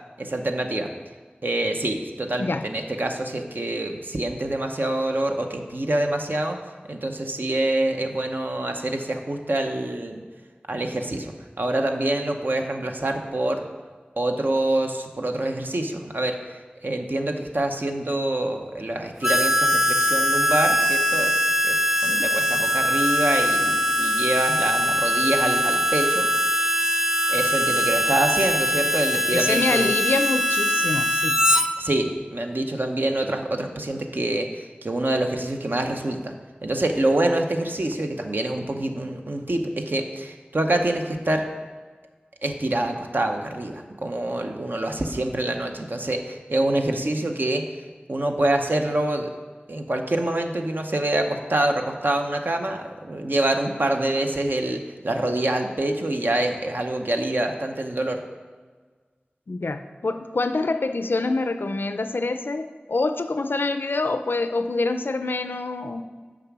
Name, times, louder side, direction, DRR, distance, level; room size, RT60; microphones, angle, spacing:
voice 1, 0.2-0.9 1.4-6.6 6.9-10.2 10.7-13.6 14.2-21.3 21.6-21.8 22.0-26.3 27.3-29.9 31.8-36.3 36.6-41.5 42.4-47.6 48.1-49.3 49.7-58.2, right 1 dB, 65° right, 4 dB, 0.7 m, -26 dB
Harmonica, 19.2-31.7, equal, 15° right, 0.5 m, -22 dB
voice 2, 29.3-31.4 59.5-66.0, left 3 dB, 85° left, 10 dB, 0.4 m, -26 dB
6.8 x 4.9 x 6.0 m, 1.5 s
wide cardioid pair, 50°, 4 cm